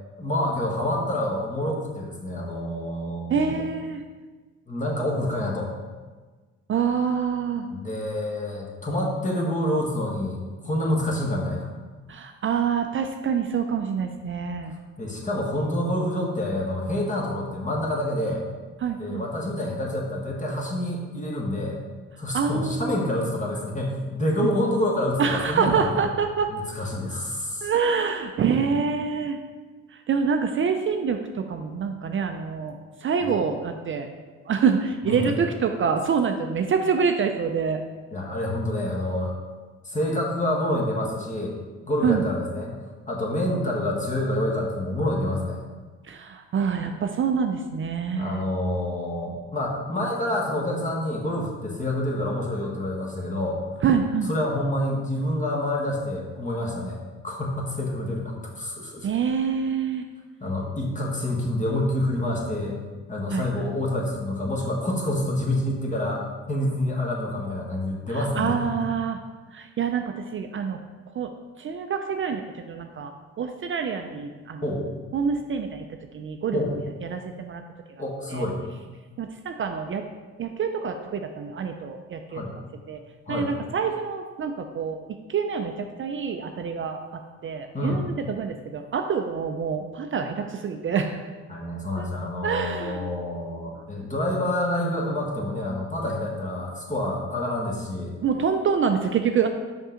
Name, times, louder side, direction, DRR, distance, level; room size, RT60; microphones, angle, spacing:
voice 1, 0.2-3.6 4.7-5.7 7.7-11.7 15.0-18.4 19.0-21.8 22.2-26.1 26.5-27.7 33.2-33.4 35.1-35.3 38.1-39.4 39.8-41.5 41.9-42.7 43.1-45.6 48.1-53.6 54.2-57.0 57.2-59.1 60.4-62.8 63.1-68.7 74.6-74.8 76.5-76.8 78.0-78.6 82.3-82.5 83.3-83.5 87.7-88.0 91.5-98.2, left 1 dB, 25° left, -1 dB, 1.4 m, -27 dB
voice 2, 3.3-4.0 6.7-7.6 12.1-14.7 18.8-19.2 22.3-23.0 24.4-24.5 25.2-26.5 27.6-29.4 30.1-34.1 34.5-37.8 42.0-42.2 46.1-48.4 53.8-54.3 59.0-60.0 63.3-63.5 68.4-69.2 69.5-70.8 71.2-71.3 71.6-72.4 72.7-73.1 73.4-74.6 75.1-75.8 76.1-77.6 77.9-78.0 78.3-78.4 79.2-80.0 80.4-82.4 82.9-83.0 83.3-85.0 85.3-87.0 87.4-91.2 92.0-92.1 92.4-93.1 98.2-99.5, right 6 dB, 45° right, 5 dB, 0.5 m, -26 dB
5.4 x 5.3 x 3.8 m, 1.4 s
cardioid pair, 90°, 30 cm